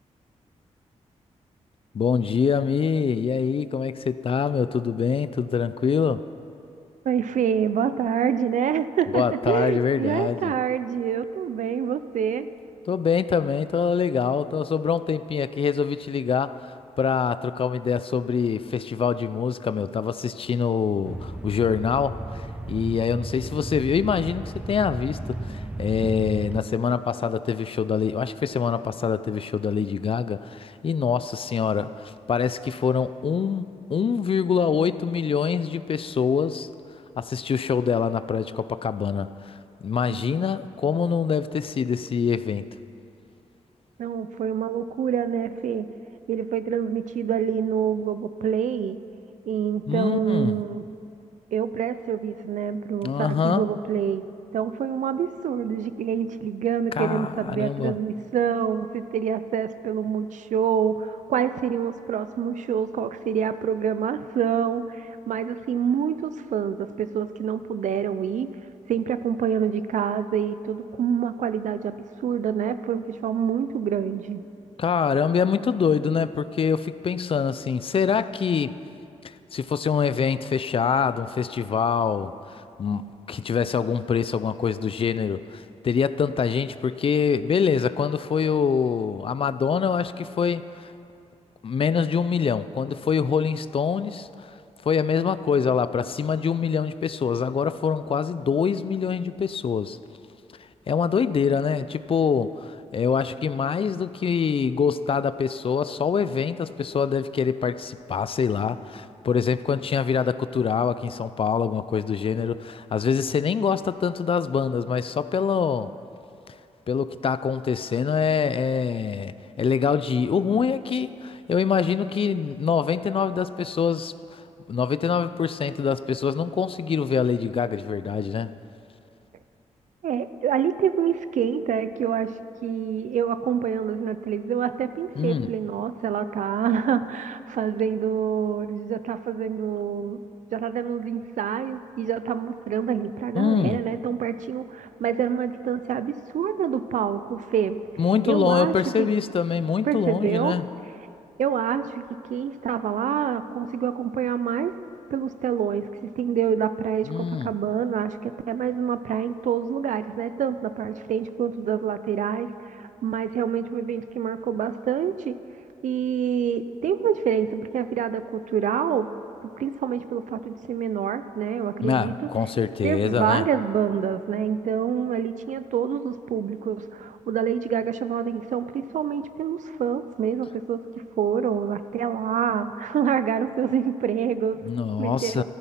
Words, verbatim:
Bom dia, Mi. E aí, como é que você tá, meu? Tudo bem? Tudo tranquilo? Oi, Fê, boa tarde, né? Boa tarde, Já é verdade. tarde, eu tô bem, você? Tô bem também, tô legal. Então, sobrou um tempinho aqui, resolvi te ligar pra trocar uma ideia sobre festival de música, meu. Tava assistindo o, o jornal e aí eu não sei se você viu, eu imagino que você tenha visto. É, na semana passada teve o show da Lady, eu acho que foi semana passada teve o show da Lady Gaga e nossa senhora, parece que foram um, um vírgula oito milhões de pessoas assistir o show dela na praia de Copacabana. Imagina como não deve ter sido esse evento. Não, foi uma loucura, né, Fê? Ele foi transmitido ali no Globoplay, Hum, então eu presto serviço, né, pro site aham, Globoplay. Então foi um absurdo de cliente ligando, querendo saber a caramba. transmissão, se teria acesso pelo Multishow, quais seriam os próximos shows, qual que seria a programação. Mas assim, muitos fãs, as pessoas que não puderam ir, sempre acompanhando de casa e tudo com uma qualidade absurda, né? Foi um festival muito grande. Caramba, e é muito doido, né? Porque eu fico pensando assim, será que se fosse um evento fechado, um festival, um- que tivesse algum preço, alguma coisa do gênero, teria tanta gente? Porque, beleza, quando foi o a Madonna, eu acho que foi menos de um milhão. Quando foi o Rolling Stones, foi a mesma coisa lá, para cima de um milhão de pessoas. Agora foram quase dois milhões de pessoas. É uma doideira, né? Tipo, eu acho que mais do que gostar da pessoa, só o evento as pessoas devem querer participar, sei lá. Por exemplo, quando tinha virada cultural aqui em São Paulo, alguma coisa do gênero, às vezes você nem gosta tanto das bandas, mas só pelo, pelo que tá acontecendo é, é, é legal de ir. O ruim é que eu imagino que noventa e nove das pessoas, noventa e nove por cento das pessoas não conseguiram ver a Lady Gaga de verdade, né? É, ali teve um esquenta que eu acho que eu acompanhando na televisão, eu até pensei, falei, Hum, nossa, ela tá fazendo, já tá fazendo, já tá dando os ensaios e já tá mostrando aí pra galera, né, hum. tão pertinho, mas era uma distância absurda do palco, Fê. Muito Eu longe, eu acho percebi isso que, também, muito longe, percebeu? né? Eu acho que quem estava lá conseguiu acompanhar mais pelos telões que se estendeu da praia de Hum, Copacabana, acho que até mais uma praia em todos os lugares, né? Tanto da parte de frente quanto das laterais, mas realmente um evento que marcou bastante. E tem uma diferença, porque a virada cultural, principalmente pelo fato de ser menor, né? Eu ah, acredito, com ter certeza, né? várias bandas, né? Então ali tinha todos os públicos. O da Lady Gaga chamou a atenção principalmente pelos fãs mesmo, as pessoas que foram até lá, largaram seus empregos, meteram Nossa,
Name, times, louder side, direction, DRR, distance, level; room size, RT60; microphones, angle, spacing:
voice 1, 1.9-6.2 9.1-10.5 12.9-36.7 37.2-39.5 39.8-42.7 49.9-50.6 53.0-53.7 57.0-58.0 74.8-78.8 79.5-82.3 82.8-90.9 91.6-94.5 94.9-100.0 100.9-115.9 116.9-124.4 124.7-128.5 135.2-135.5 143.3-143.8 148.0-150.7 157.1-157.5 171.8-173.4 184.6-185.4, left 6 dB, 50° left, 14 dB, 0.5 m, -25 dB
voice 2, 7.0-12.5 40.1-40.5 44.0-45.9 46.3-49.0 49.5-50.8 51.5-54.2 54.5-68.5 68.9-72.0 72.2-74.4 130.0-132.3 132.6-140.2 140.5-147.8 148.3-149.1 149.8-150.5 151.4-152.0 152.3-154.7 155.1-155.9 156.2-165.4 165.8-169.1 169.4-172.1 172.8-180.8 181.2-184.6 185.0-185.4, right 8 dB, 90° right, 13 dB, 0.5 m, -26 dB
sound 1, 21.0-26.6, right 2 dB, 10° right, 0.4 m, -34 dB
14.5 x 13.5 x 5.8 m, 2.7 s
wide cardioid pair, 115°, 12 cm